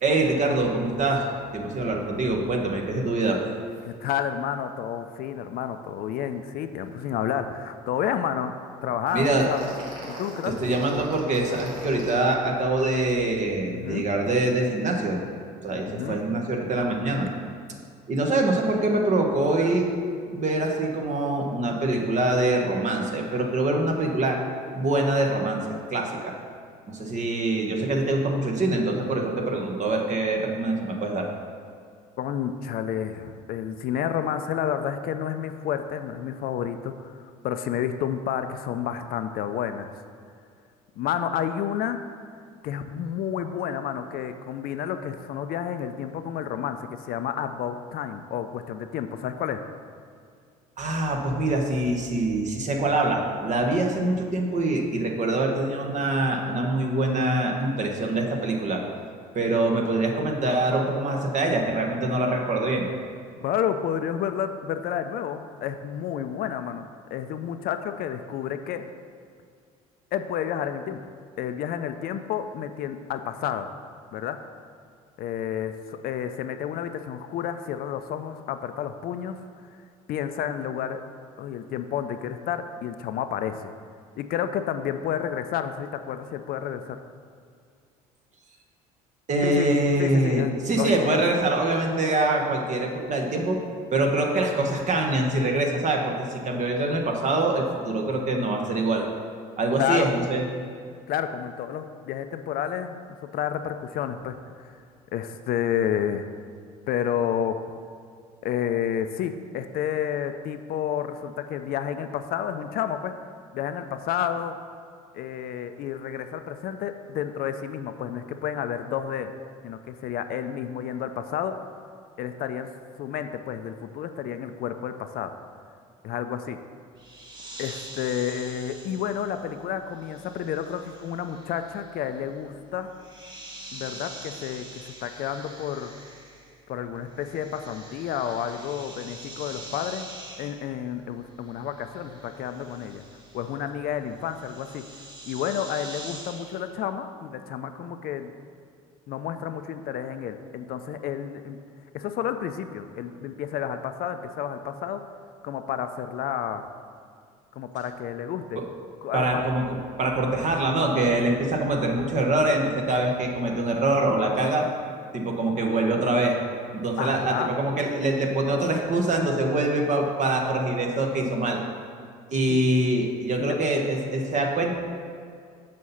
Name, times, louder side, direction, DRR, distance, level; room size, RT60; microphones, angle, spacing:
voice 1, 0.0-3.4 9.1-9.5 10.6-15.2 15.6-17.3 18.1-19.9 20.3-24.4 24.7-25.6 25.9-26.3 26.9-31.3 50.8-58.8 59.3-62.9 89.3-93.6 93.9-99.1 99.6-100.4 159.1-159.6 160.0-164.6 165.1-166.4 166.7-171.6 172.3-174.7, right 2 dB, 40° right, 1 dB, 1.2 m, -24 dB
sound 1, 3.2-3.3 3.6-3.8 4.1-4.2 9.1-12.1, right 1 dB, 70° right, 1.8 m, -40 dB
voice 2, 3.8-8.5 8.8-9.7 10.0-10.6 13.7-14.0 15.9-16.2 32.2-39.9 41.0-42.0 42.6-49.6 63.4-68.8 70.1-71.0 71.4-73.7 74.1-74.4 75.2-79.4 79.7-79.8 80.1-81.0 81.4-83.7 84.2-87.0 89.4-89.7 90.0-91.3 99.8-100.1 101.1-104.8 105.1-106.3 106.9-107.6 108.4-113.1 113.5-114.5 115.1-119.3 119.6-121.7 122.2-122.7 123.0-125.4 126.0-126.6 127.6-132.9 133.7-135.9 136.7-140.1 140.4-143.0 143.3-144.8 145.3-148.3 149.1-151.6 151.9-155.2 155.4-156.7 157.5-158.6 159.0-159.4 167.0-167.5 172.5-172.6 173.4-173.6, left 9 dB, 50° left, 9 dB, 0.5 m, -30 dB
sound 2, 127.0-136.7 136.9-146.7, right 1 dB, 25° right, 1.4 m, -45 dB
6.3 x 4.2 x 5.6 m, 2.2 s
hypercardioid pair, 65°, 19 cm